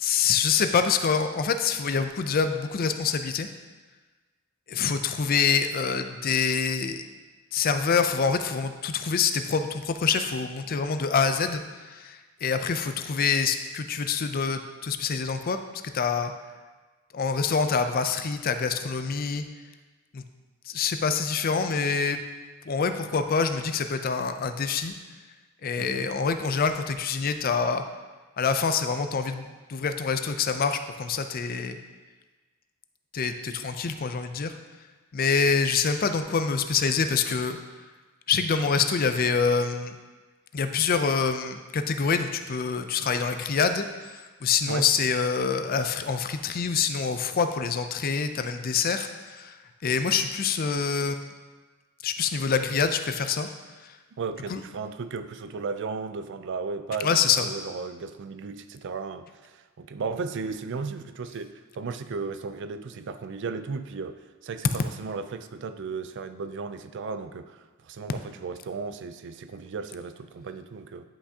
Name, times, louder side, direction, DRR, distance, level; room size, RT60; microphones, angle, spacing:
voice 1, 0.0-3.5 4.7-7.0 7.5-15.6 15.9-16.3 17.1-19.4 20.1-20.2 20.7-22.2 22.6-24.9 25.6-27.9 28.4-31.8 33.1-34.5 35.1-37.6 38.3-39.9 40.5-51.3 52.0-53.5 53.8-54.0 54.5-54.6 57.0-57.6, left 5 dB, 45° left, 8 dB, 0.4 m, -26 dB
voice 2, 25.8-26.2 44.7-44.9 54.1-71.1, right 4 dB, 55° right, 10 dB, 0.4 m, -35 dB
10.0 x 5.8 x 2.8 m, 1.3 s
head